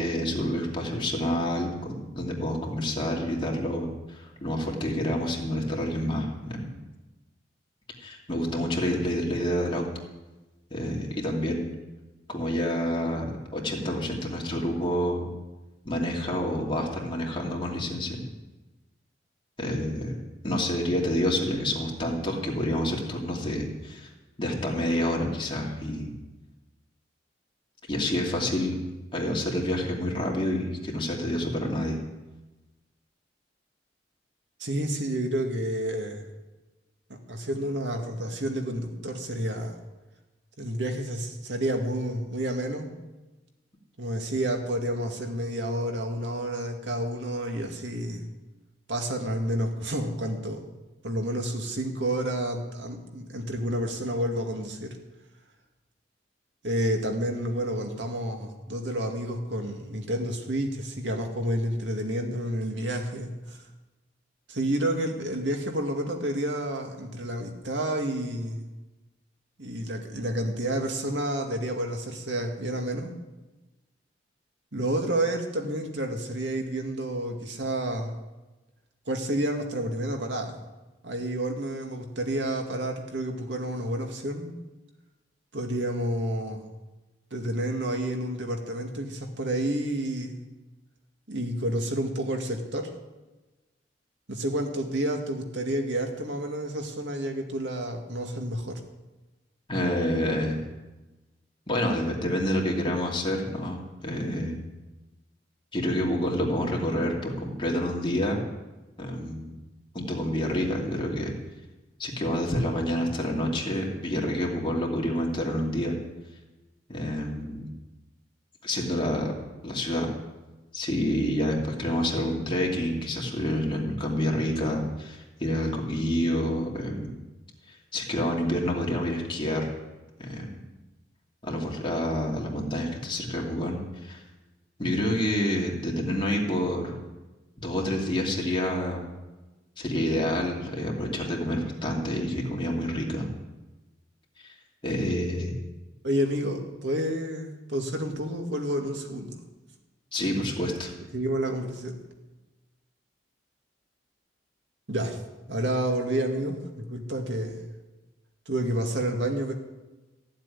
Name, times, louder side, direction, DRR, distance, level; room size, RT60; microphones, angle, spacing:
voice 1, 0.0-6.7 8.0-9.9 10.7-11.7 12.3-15.3 15.8-18.2 19.6-20.2 20.4-24.1 24.4-26.1 27.9-28.8 29.1-32.0 99.7-100.6 101.7-104.5 105.7-108.4 109.0-109.5 109.9-111.3 112.0-116.0 116.9-117.7 118.6-119.4 119.6-120.1 120.7-127.1 127.7-129.7 130.2-130.5 131.4-134.2 134.8-137.0 137.6-139.0 139.8-143.3 144.4-144.5 144.8-145.5 150.1-150.9, left 1 dB, 30° left, -1 dB, 2.8 m, -28 dB
voice 2, 34.6-36.2 37.3-39.8 40.6-42.9 44.0-48.3 48.9-50.7 51.0-55.0 56.6-63.6 64.5-68.7 69.6-73.1 74.7-78.1 79.1-80.6 81.0-84.5 85.5-86.8 87.3-90.4 91.3-92.9 94.3-98.8 146.0-149.4 151.1-152.0 154.9-155.2 155.5-157.6 158.5-159.5, right 1 dB, 80° right, 3 dB, 2.2 m, -30 dB
15.0 x 7.6 x 10.0 m, 1.1 s
head